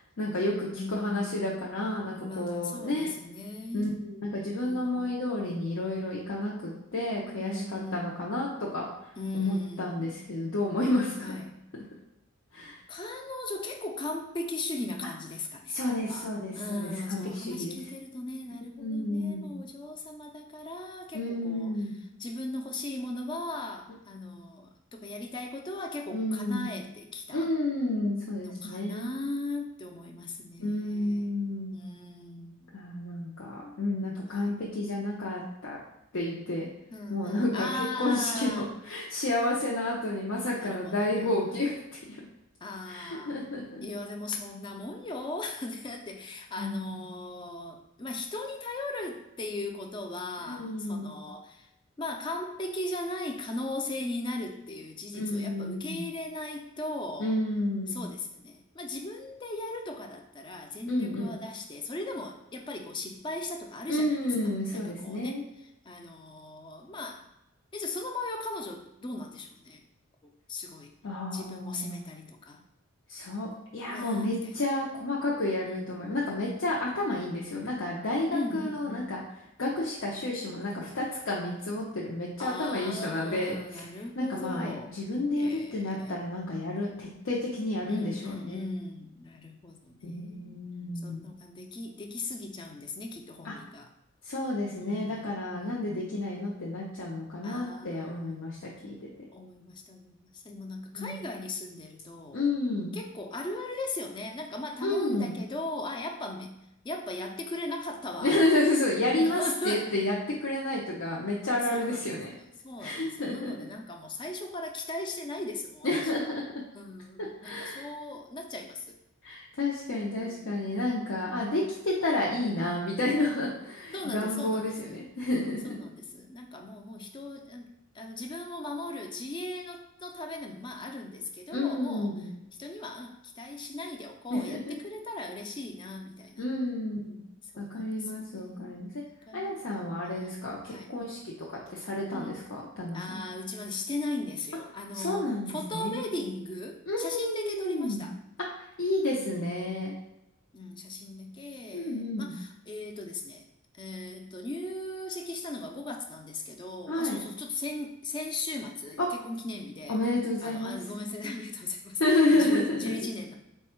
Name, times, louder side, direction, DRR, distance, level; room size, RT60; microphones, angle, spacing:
voice 1, 0.2-3.1 3.7-8.9 9.3-11.3 12.5-12.8 15.7-17.8 18.8-19.5 21.1-21.9 24.2-24.3 26.1-26.7 27.3-29.1 30.6-31.8 32.7-35.8 36.1-36.7 37.1-37.7 38.0-42.2 42.9-43.8 46.6-47.0 50.5-51.2 55.1-56.0 57.2-58.0 60.9-61.4 63.9-65.4 71.0-72.0 73.1-79.2 79.6-83.8 84.2-88.7 90.0-91.2 93.4-93.5 94.2-99.1 100.9-101.1 102.3-102.9 104.8-105.3 108.2-112.3 112.8-113.5 115.8-116.4 117.2-117.8 119.2-125.8 131.5-132.3 134.3-134.7 136.4-137.2 137.6-138.9 139.3-141.2 141.5-143.2 144.9-146.0 146.9-148.0 148.8-149.9 151.7-152.3 156.9-157.2 159.0-159.1 159.9-160.8 162.0-162.9, left 2 dB, 70° left, -4 dB, 0.6 m, -30 dB
voice 2, 0.7-1.6 2.0-4.0 4.6-5.2 7.4-8.1 9.2-10.3 11.2-11.6 12.9-16.3 16.6-21.7 22.2-27.5 28.4-31.3 31.7-32.7 34.3-34.6 36.9-38.7 40.6-41.6 42.6-43.4 43.8-51.7 52.0-57.4 57.9-64.2 64.7-67.3 67.7-69.8 70.2-70.9 71.3-72.6 73.8-74.5 75.6-75.9 77.6-77.7 78.3-79.2 82.4-84.9 85.4-86.2 87.9-90.6 90.9-93.9 94.8-96.0 97.4-98.5 99.3-102.5 102.9-106.6 106.8-108.6 109.2-110.0 111.7-112.1 112.6-116.3 116.7-118.9 120.2-120.7 123.9-125.0 125.6-132.3 132.6-136.5 137.5-140.9 142.1-142.4 142.9-148.2 149.2-149.4 150.5-153.5 153.7-160.0 160.4-163.4, left 2 dB, 20° left, 3 dB, 0.4 m, -38 dB
4.2 x 2.3 x 4.3 m, 0.89 s
head